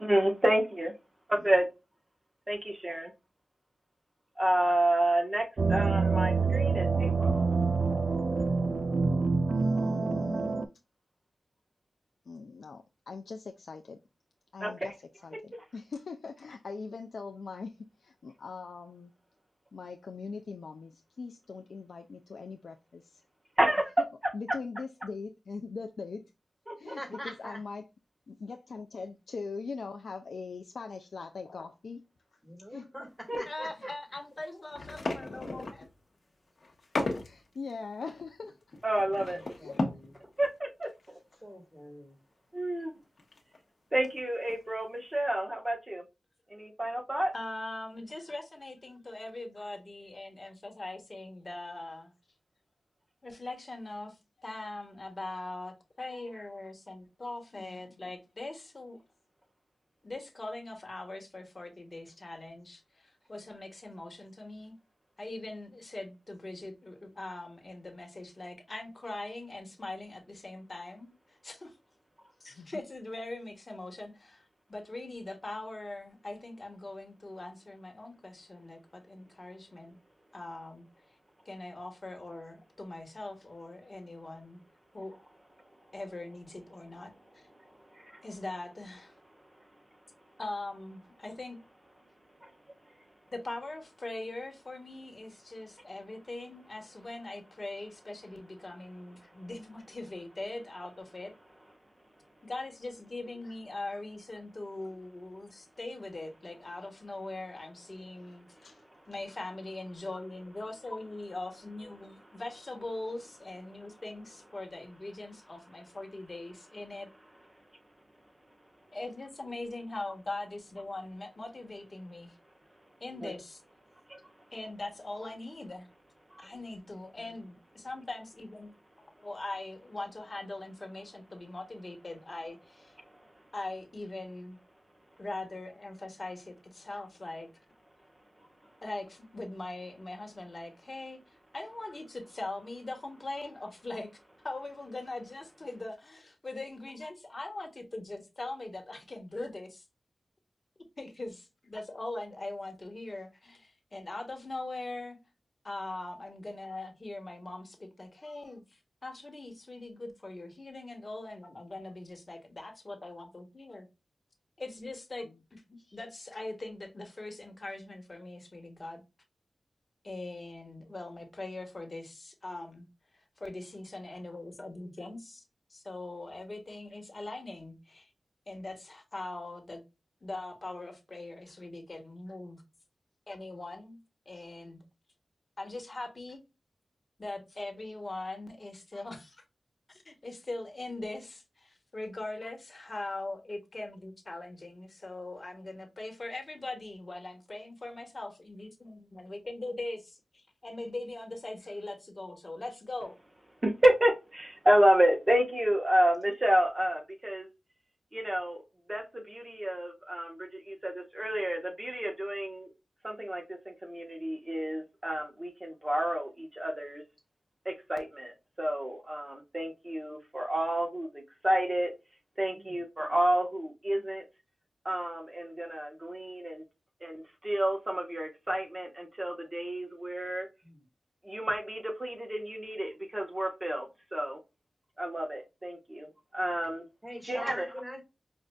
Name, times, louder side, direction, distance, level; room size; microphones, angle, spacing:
voice 1, 0.0-0.9 1.3-1.6 2.5-3.1 4.4-7.5 14.6-14.9 23.6-23.8 26.7-27.0 33.3-33.4 38.8-39.4 40.4-40.7 42.5-42.9 43.9-46.0 46.5-47.3 88.0-88.2 92.4-92.5 123.2-123.3 124.1-124.2 126.4-126.5 203.6-207.5 208.1-208.6 208.9-212.7 213.0-217.0 217.6-221.9 222.4-224.2 224.8-226.6 227.0-230.5 231.2-234.4 235.0-236.8 237.2-237.7, right 1 dB, 25° right, 1.1 m, -29 dB
sound 1, 5.6-10.7, right 4 dB, 65° right, 0.3 m, -27 dB
voice 2, 9.5-10.7 12.3-14.0 14.5-19.1 19.7-23.2 23.7-26.2 26.8-27.9 28.3-32.0 32.7-32.9 33.3-33.4 33.8-33.9 37.2-38.6 39.2-39.8 57.5-58.1 72.5-72.8 108.2-108.3 108.6-108.8 127.2-127.4 165.2-165.4, left 4 dB, 85° left, 0.3 m, -42 dB
voice 3, 27.0-27.6 32.4-33.1 33.4-33.9 39.3-40.1 41.4-42.2 222.5-222.8 230.6-230.8 237.0-238.0, equal, ahead, 1.5 m, -44 dB
voice 4, 33.4-35.9 47.3-52.1 53.2-54.2 54.4-59.0 60.0-64.8 65.2-71.8 72.4-80.0 80.3-80.9 81.4-84.6 84.9-85.1 85.9-87.4 88.2-89.1 90.4-91.6 93.3-101.3 102.4-108.7 109.1-117.1 118.9-122.4 123.0-123.6 124.5-125.9 126.4-128.7 129.2-132.9 133.5-134.6 135.2-137.5 138.8-141.2 141.5-144.1 144.4-149.8 151.0-155.2 155.6-163.9 164.6-169.0 170.0-172.9 173.4-175.4 175.7-178.1 178.5-179.8 180.2-182.6 183.3-184.0 184.3-184.8 185.6-186.4 187.2-189.4 189.9-203.2, left 2 dB, 45° left, 1.2 m, -41 dB
sound 2, 34.7-35.9 36.6-37.3 37.7-37.8 38.0-40.2 40.5-40.6 40.9-41.1 41.3-41.4 43.0-43.6 44.0-44.2 44.5-44.8, left 2 dB, 70° left, 0.9 m, -35 dB
5.2 x 2.5 x 2.2 m
cardioid pair, 50°, 0 cm